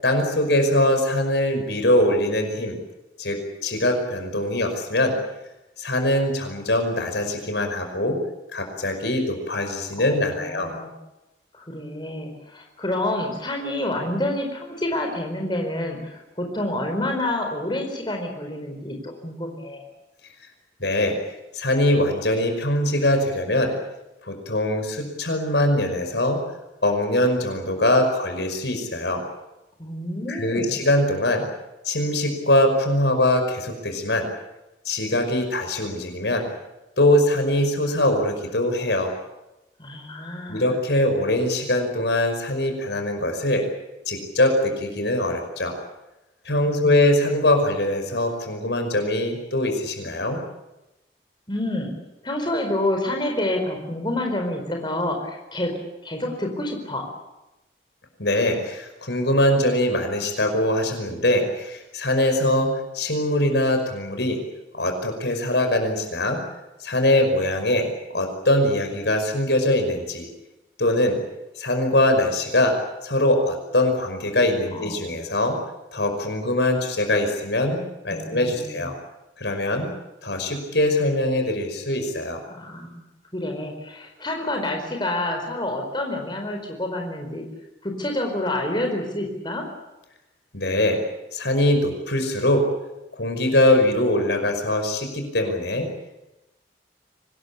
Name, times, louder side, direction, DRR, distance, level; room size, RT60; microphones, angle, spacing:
voice 1, 0.0-2.8 3.2-5.2 5.8-8.2 8.5-10.7 20.8-21.2 21.5-23.7 24.3-26.4 26.8-29.2 30.3-31.5 31.9-34.3 34.9-36.5 37.0-39.1 40.5-43.6 44.1-45.8 46.4-50.4 58.2-64.4 64.7-66.4 66.8-67.9 68.1-70.3 70.8-71.2 71.6-72.8 73.0-75.6 75.9-79.0 79.4-79.9 80.2-82.4 90.5-91.0 91.3-92.6 93.1-95.9, left 1 dB, 75° left, 5 dB, 5.5 m, -22 dB
voice 2, 10.0-10.9 11.5-19.8 29.8-30.8 39.8-40.7 46.7-47.2 51.5-51.9 52.2-55.7 56.0-57.1 74.7-75.1 78.1-78.9 82.5-83.0 83.3-87.4 87.8-89.6, left 1 dB, 25° left, 3 dB, 4.6 m, -28 dB
25.5 x 20.0 x 8.6 m, 0.97 s
head